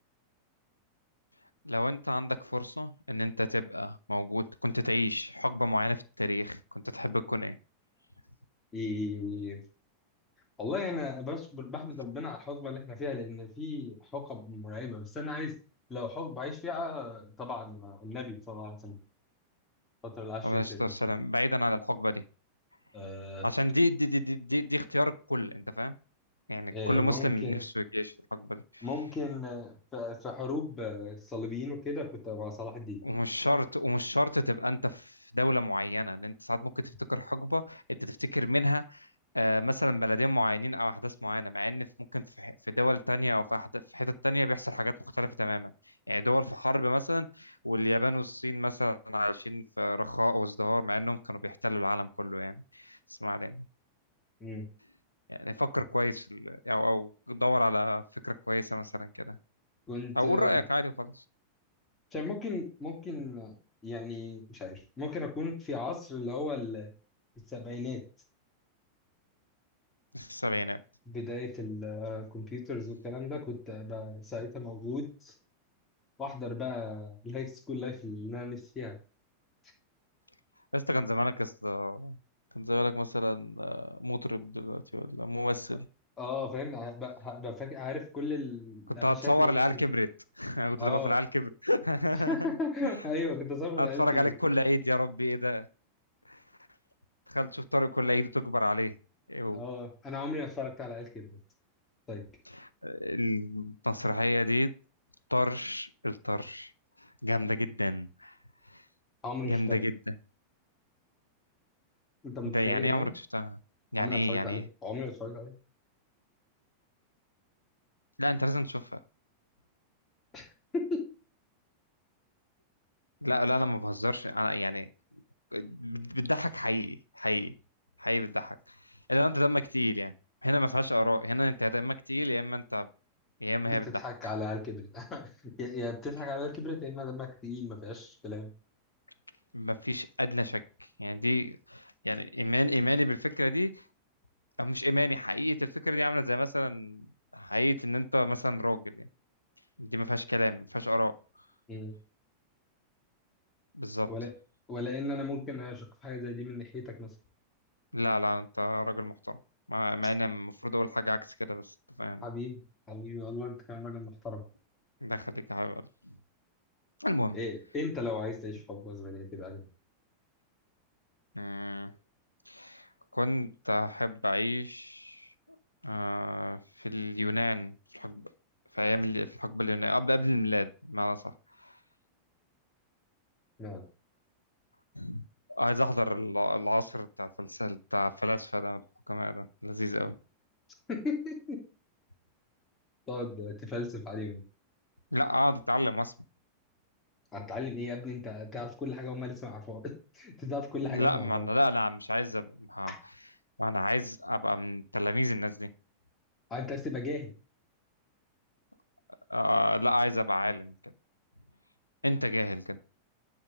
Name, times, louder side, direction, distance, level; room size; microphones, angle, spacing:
voice 1, 1.6-7.6 20.4-22.2 23.4-26.0 26.5-28.8 33.0-39.1 39.3-43.7 43.9-45.7 46.1-53.6 55.3-59.4 60.1-61.2 70.1-70.8 80.7-82.2 82.5-85.9 89.0-90.1 90.4-92.5 92.8-92.9 93.8-95.7 96.3-96.4 97.3-98.9 99.3-99.6 102.5-104.7 105.3-106.7 107.2-108.3 109.4-110.0 112.4-113.6 113.9-114.6 118.2-119.0 123.2-124.9 125.5-127.5 128.0-128.7 129.1-130.1 130.4-132.9 133.4-134.0 139.5-140.6 141.0-143.8 144.6-147.1 147.3-149.1 149.8-151.1 153.7-154.1 157.9-159.4 159.7-161.7 162.0-162.3 165.0-165.9 167.0-167.4 171.3-171.9 172.5-172.9 173.1-175.3 175.8-178.3 178.7-181.3 181.6-181.7 185.0-185.2 185.5-188.8 189.1-190.1 195.1-196.1 200.9-202.9 203.6-205.7 209.3-210.9 212.0-212.8, left 1 dB, 85° left, 0.5 m, -30 dB
voice 2, 8.7-9.6 10.6-15.5 15.9-19.0 20.0-21.1 22.9-23.4 26.7-27.6 28.8-33.0 54.4-54.7 59.9-60.6 62.1-63.5 63.8-66.9 67.5-68.0 71.1-75.3 76.2-79.0 86.2-89.8 90.8-91.1 92.3-94.3 99.5-101.4 102.1-102.2 109.2-109.8 112.2-113.1 114.0-115.5 120.3-120.5 120.7-121.1 133.7-138.5 151.7-151.9 154.1-154.3 154.7-157.1 162.2-162.6 162.9-164.4 167.3-169.6 183.6-183.8 190.9-191.6 193.1-194.4 197.3-201.5 202.9-203.0 206.5-207.3, left 3 dB, 20° left, 2.3 m, -37 dB
9.5 x 3.7 x 5.1 m
figure-of-eight pair, 90°, 0 cm